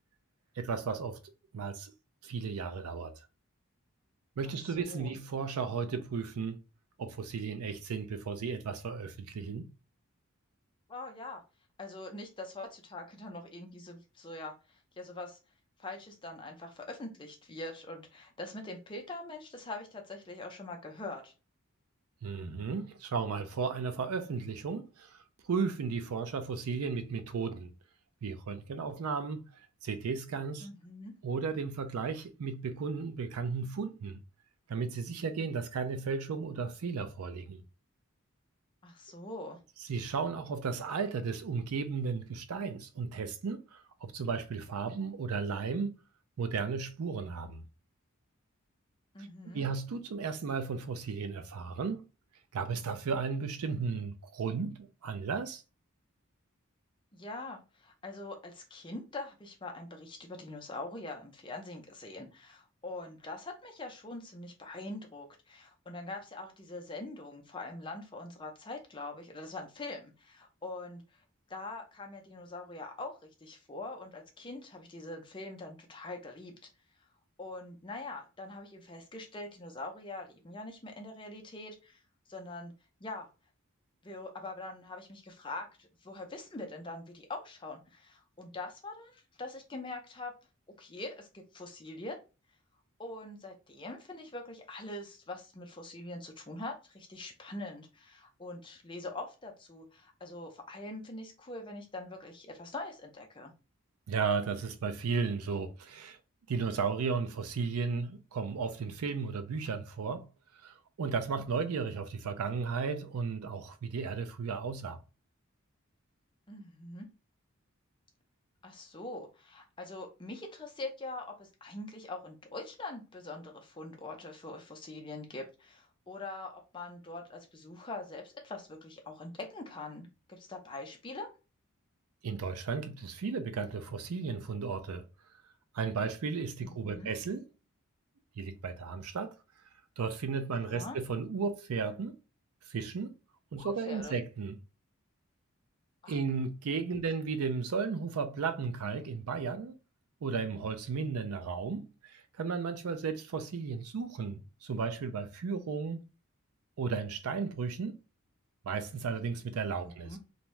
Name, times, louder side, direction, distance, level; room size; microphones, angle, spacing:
voice 1, 0.6-1.2 1.5-1.9 2.2-3.1 4.4-6.6 7.0-9.7 22.2-25.2 25.4-27.7 28.2-29.5 29.8-30.7 31.2-34.2 34.7-37.6 39.9-46.0 46.4-47.6 49.5-52.0 52.5-55.6 104.1-106.2 106.5-110.3 110.6-115.0 132.2-135.0 135.7-137.4 138.4-139.3 140.0-142.2 142.7-143.1 143.5-144.6 146.1-149.7 150.2-156.0 156.8-158.0 158.6-160.2, right 5 dB, 85° right, 0.4 m, -34 dB
voice 2, 4.7-5.1 10.9-11.4 11.8-15.4 15.8-21.3 30.6-31.1 38.8-39.6 49.1-49.7 57.1-76.5 77.4-82.0 82.3-82.7 83.0-83.3 84.0-90.3 90.8-92.2 93.0-103.5 116.5-117.1 118.6-131.3 136.6-137.1 140.6-141.0 143.5-144.2 146.0-146.2 159.8-160.2, left 2 dB, 20° left, 0.5 m, -43 dB
2.6 x 2.2 x 3.1 m
head